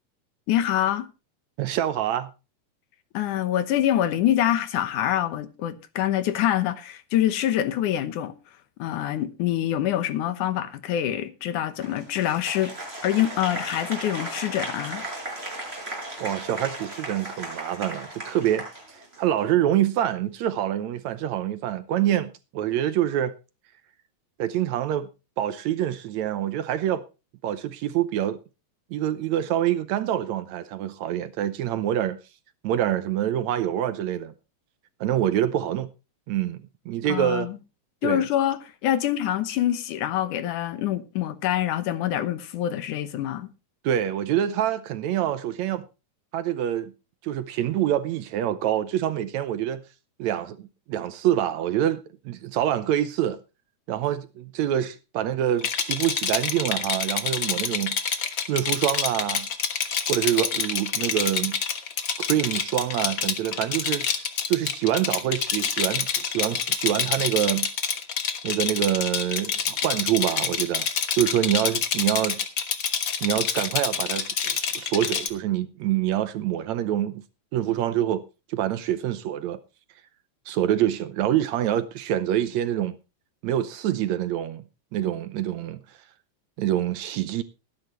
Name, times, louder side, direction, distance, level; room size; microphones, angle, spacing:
voice 1, 0.5-1.1 3.1-8.3 8.8-12.7 13.0-15.0 37.1-37.6 38.0-43.5, left 12 dB, 75° left, 2.5 m, -25 dB
voice 2, 1.6-2.3 16.2-18.7 18.9-23.3 24.4-25.1 25.4-27.0 27.4-28.4 28.9-32.2 32.6-34.3 35.0-35.9 36.3-36.6 36.9-37.5 38.0-38.2 43.8-45.8 46.3-46.9 47.2-49.8 50.2-53.4 53.9-58.0 58.5-59.5 60.1-61.6 62.2-67.7 68.4-70.9 71.1-72.4 73.2-77.2 77.5-78.2 78.5-79.6 80.5-83.0 83.4-84.6 84.9-85.8 86.6-87.4, right 11 dB, 70° right, 1.9 m, -26 dB
Applause, 11.8-19.4, right 1 dB, 15° right, 6.5 m, -36 dB
Rattle, 55.6-75.3, left 7 dB, 50° left, 1.6 m, -27 dB
19.0 x 10.5 x 3.1 m
omnidirectional pair, 3.6 m